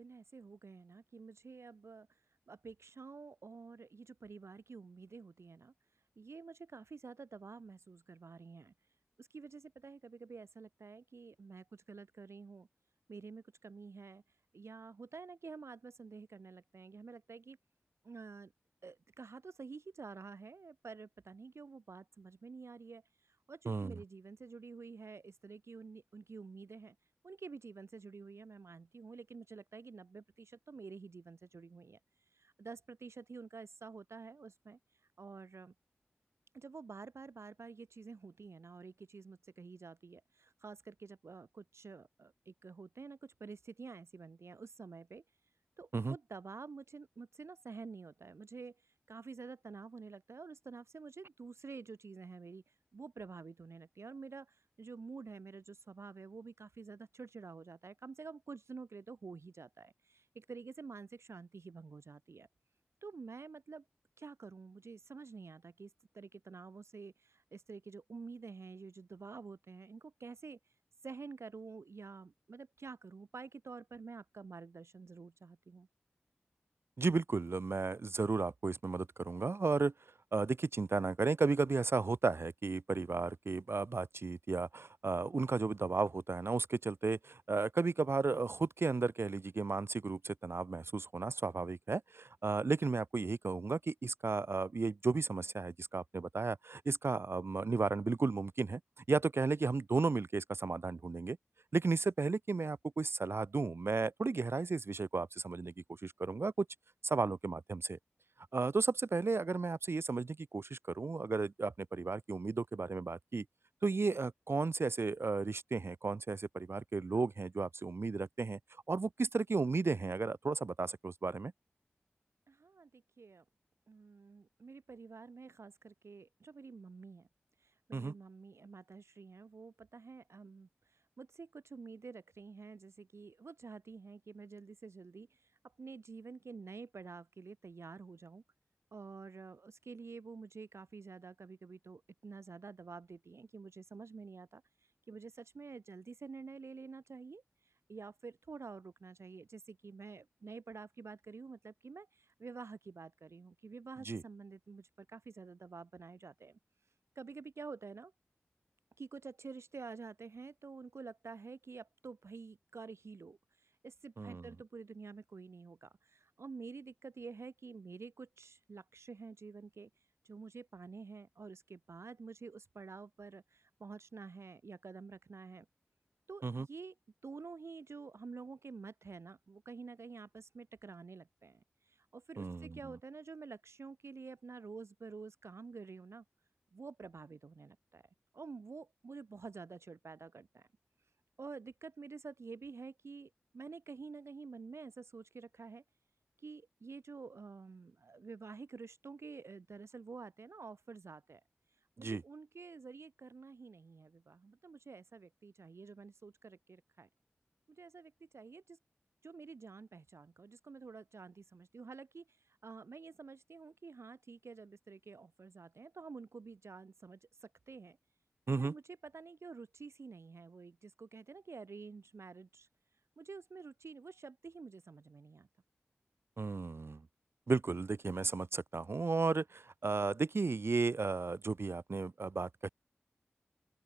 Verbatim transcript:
दिन ऐसे हो गए हैं ना कि मुझे अब अपेक्षाओं और ये जो परिवार की उम्मीदें होती हैं ना, ये मुझे काफ़ी ज़्यादा दबाव महसूस करवा रही हैं। उसकी वजह से पता है कभी-कभी ऐसा लगता है कि मैं कुछ गलत कर रही हूँ, मेरे में कुछ कमी है, या होता है ना कि हम आत्मसंदेह करने लगते हैं कि हमें लगता है कि अ अ, कहा तो सही ही जा रहा है पर पता नहीं क्यों वो बात समझ में नहीं आ रही है। और चूँकि हुँ, मेरे जीवन से जुड़ी हुई है, इस तरह की उन्नी उनकी उम्मीदें हैं, उनके भी जीवन से जुड़ी हुई है, मैं मानती हूँ, लेकिन मुझे लगता है कि नब्बे प्रतिशत तो मेरे ही जीवन से जुड़ी हुई हैं। दस प्रतिशत ही उनका हिस्सा होता है उसमें। और जब वो बार-बार, बार-बार ये चीज़ें होती हैं ना और एक ही चीज़ मुझसे कही जाती है, ख़ास करके जब अ, कुछ अ, एक होते हैं ना, कुछ परिस्थितियाँ ऐसी बनती हैं उस समय पे, तो हुँ, वो हुँ, दबाव मुझे मुझसे ना सहन नहीं होता है। मुझे काफ़ी ज़्यादा तनाव होने लगता है और उस तनाव से मुझे दूसरे जो चीज़ें हैं मेरी, वो प्रभावित होने लगती हैं और मेरा जो मूड है, मेरा जो स्वभाव है, वो भी काफ़ी ज़्यादा चिड़चिड़ा हो जाता है। कम से कम कुछ दिनों के लिए तो हो ही जाता है। एक तरीके से मानसिक शांति ही भंग हो जाती है। तो मैं मतलब क्या करूँ? मुझे समझ नहीं आता कि इस तरह के तनावों से, इस तरह की जो उम्मीदें हैं, ये जो दबाव होते हैं, इनको कैसे सहन करूँ, या मतलब क्या करूँ? उपाय के तौर पर मैं आपका मार्गदर्शन ज़रूर चाहती हूँ। जी, बिल्कुल, मैं ज़रूर आपको इसमें मदद करूँगा और अ, देखिए चिंता ना करें, कभी-कभी ऐसा होता है कि परिवार की बा बातचीत या अ, उनका जो भी दबाव होता है ना, उसके चलते अ, कभी-कभार अ, खुद के अंदर कह लीजिए कि मानसिक रूप से तनाव महसूस होना स्वाभाविक है। अ, लेकिन मैं आपको यही कहूँगा कि इसका अ, ये जो भी समस्या है जिसका आपने बताया, इसका अ, म निवारण बिल्कुल मुमकिन है, या तो कह लें कि हम दोनों मिलके इसका समाधान ढूँढेंगे। लेकिन इससे पहले कि मैं आपको कोई सलाह दूँ, मैं थोड़ी गहराई से इस विषय को आपसे समझने की कोशिश करूँगा, कुछ सवालों के माध्यम से। अ, तो सबसे पहले अगर मैं आपसे ये समझने की कोशिश करूँ, अगर आपने परिवार की उम्मीदों के बारे में बात की, तो ये अ, कौन से ऐसे अ, रिश्ते हैं, कौन से ऐसे परिवार के लोग हैं जो आपसे उम्मीद रखते हैं और वो किस तरह की उम्मीदें हैं? अगर थोड़ा-सा बता सकें उस बारे में? हाँ, देखिए, उम, मेरे परिवार में ख़ास करके जो मेरी मम्मी हैं, हुँ, मेरी हुँ। मम्मी माताश्री हैं, वो पता है अम, मुझसे कुछ उम्मीदें रख रही हैं, जैसे कि वो चाहती हैं कि मैं जल्दी से जल्दी अपने जीवन के नए पड़ाव के लिए तैयार हो जाऊं। और अ, उसके लिए वो मुझे काफ़ी ज़्यादा, कभी-कभी तो इतना ज़्यादा दबाव देती हैं कि मुझे समझ में नहीं आता कि मुझे सच में जल्दी से निर्णय ले लेना चाहिए या फिर थोड़ा और रुकना चाहिए। जैसे कि मैं नए पड़ाव की बात कर रही हूँ, मतलब कि मैं विवाह की बात कर रही हूँ कि विवाह से जी। संबंधित मुझ पर काफ़ी ज़्यादा दबाव बनाए जाते हैं। कभी-कभी क्या होता है ना कि कुछ अच्छे रिश्ते आ जाते हैं तो उनको लगता है कि अब तो भई कर ही लो, इससे बेहतर हुँ, तो पूरी दुनिया में कोई नहीं होगा। और मेरी दिक्कत ये है कि मेरे कुछ लक्ष्य हैं जीवन के जो मुझे पाने हैं और उसके बाद मुझे उस पड़ाव पर पहुंचना है या कदम रखना है। तो हुँ, हुँ। ये दोनों ही जो हम लोगों के मत है ना, वो कहीं न कहीं आपस में टकराने लगते हैं। और फिर उससे क्या हुँ, होता है ना, जो मैं लक्ष्यों के लिए अपना रोज़ बरोज़ काम कर रही हूँ ना, वो प्रभावित होने लगता है और वो मुझे बहुत ज़्यादा चिढ़ पैदा करता है। और दिक्कत मेरे साथ ये भी है कि मैंने कहीं न कहीं मन में ऐसा सोच के रखा है कि ये जो अम, वैवाहिक रिश्तों के अ, दरअसल वो आते हैं ना, ऑफ़र्स आते हैं। मुझे जी। उनके ज़रिए करना ही नहीं है विवाह। मतलब मुझे ऐसा व्यक्ति चाहिए, जो मैंने सोच कर रख के रखा है। मुझे ऐसा व्यक्ति चाहिए जिस जो मेरी जान-पहचान का हो, जिसको मैं थोड़ा जानती समझती हूँ। हालाँकि अ, मैं ये समझती हूँ कि हाँ, ठीक है, जब इस तरह के ऑफ़र्स आते हैं तो हम उनको भी जान समझ सकते हैं। हुँ, पर हुँ। मुझे पता नहीं क्यों रुचि सी नहीं है, वो एक जिसको कहते हैं ना कि अरेंज मैरिज, मुझे उसमें रुचि, वो शब्द ही मुझे समझ में नहीं आता। हुँ। बिल्कुल, देखिए मैं समझ सकता हूँ और अ, देखिए ये अ, जो भी आपने अ, बात कही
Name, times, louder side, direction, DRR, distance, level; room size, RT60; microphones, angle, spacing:
voice 1, 0.0-2.1 2.5-5.7 6.2-8.7 9.2-12.7 13.1-14.2 14.5-17.6 18.0-18.5 18.8-27.0 27.2-32.0 32.3-34.8 35.2-35.7 36.5-45.2 45.8-48.8 49.1-52.6 52.9-62.5 63.0-63.8 64.2-70.6 71.0-75.9 122.5-123.4 123.9-127.3 127.6-135.5 135.8-138.4 138.9-144.6 145.1-156.6 157.2-158.1 159.0-169.9 170.2-175.7 176.3-176.9 177.2-186.2 186.7-188.0 188.3-190.7 191.4-195.8 196.4-201.4 202.0-207.1 207.7-208.8 209.2-218.0 218.6-222.7 223.2-225.5, right 4 dB, 85° right, 4.3 m, -50 dB
voice 2, 23.7-24.0 45.9-46.1 77.0-79.9 80.3-98.8 99.1-101.4 101.7-105.7 106.0-106.7 107.0-108.0 108.5-113.4 113.8-118.6 118.9-121.5 127.9-128.1 154.0-154.2 164.2-164.4 176.4-176.7 182.4-182.8 202.0-202.2 218.5-218.7 226.4-227.0 227.5-232.7, right 4 dB, 65° right, 1.0 m, -34 dB
open air
cardioid pair, 40°, 5 cm